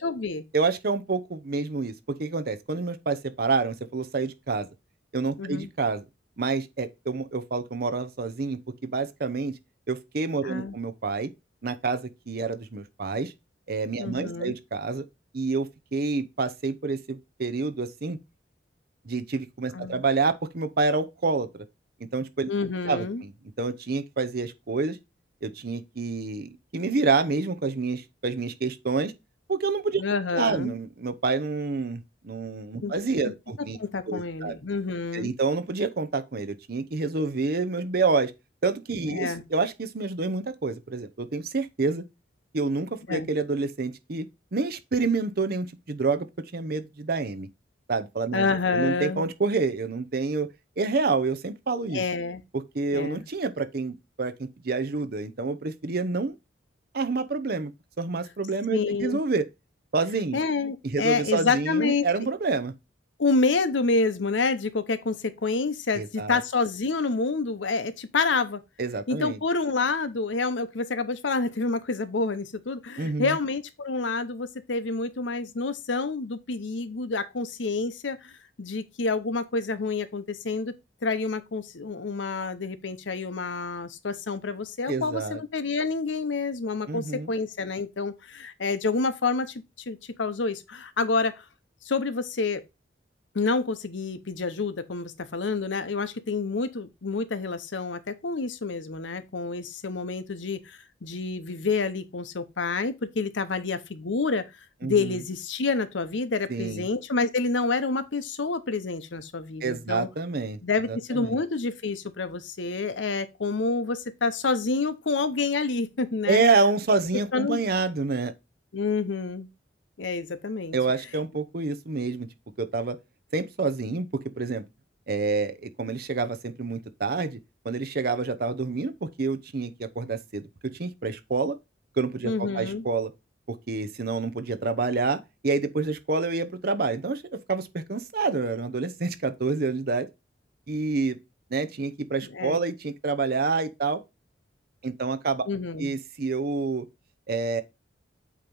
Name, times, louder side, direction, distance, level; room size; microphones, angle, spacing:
voice 1, 0.0-0.4 5.4-5.7 10.4-10.7 14.0-14.5 19.7-20.0 22.5-23.2 30.0-30.7 32.8-32.9 33.8-35.3 39.1-39.4 43.1-43.3 48.3-49.3 51.9-52.4 52.9-53.2 58.7-59.2 60.3-62.1 63.2-68.6 69.1-78.3 78.6-80.7 81.0-91.4 91.8-92.6 93.3-104.5 104.8-110.1 110.6-116.4 117.3-117.6 118.7-119.5 120.0-120.8 132.2-132.8 142.3-142.6 145.5-145.9, left 4 dB, 80° left, 0.8 m, -28 dB
voice 2, 0.5-4.7 5.1-6.0 6.4-9.5 9.9-11.3 11.6-13.3 13.7-15.0 15.3-18.2 19.1-21.7 22.0-22.5 22.9-23.3 23.6-25.0 25.4-29.1 29.5-30.0 30.4-33.8 34.1-34.6 35.1-38.3 38.6-42.0 42.5-44.2 44.5-46.3 46.5-47.5 47.9-50.5 50.8-52.0 52.5-56.3 56.9-57.7 58.0-59.5 59.9-60.4 60.9-62.7 65.9-66.4 68.8-69.4 73.0-73.4 84.9-85.4 86.9-87.3 104.8-105.2 106.5-106.9 109.6-110.6 110.9-111.4 116.3-118.3 120.7-122.3 122.6-123.0 123.3-124.6 125.1-127.4 127.6-131.6 132.0-133.1 133.5-137.2 137.5-140.1 140.7-141.2 141.5-144.0 144.8-145.4 145.8-146.9 147.3-147.6, right 4 dB, 55° right, 0.7 m, -28 dB
8.4 x 3.1 x 5.3 m
head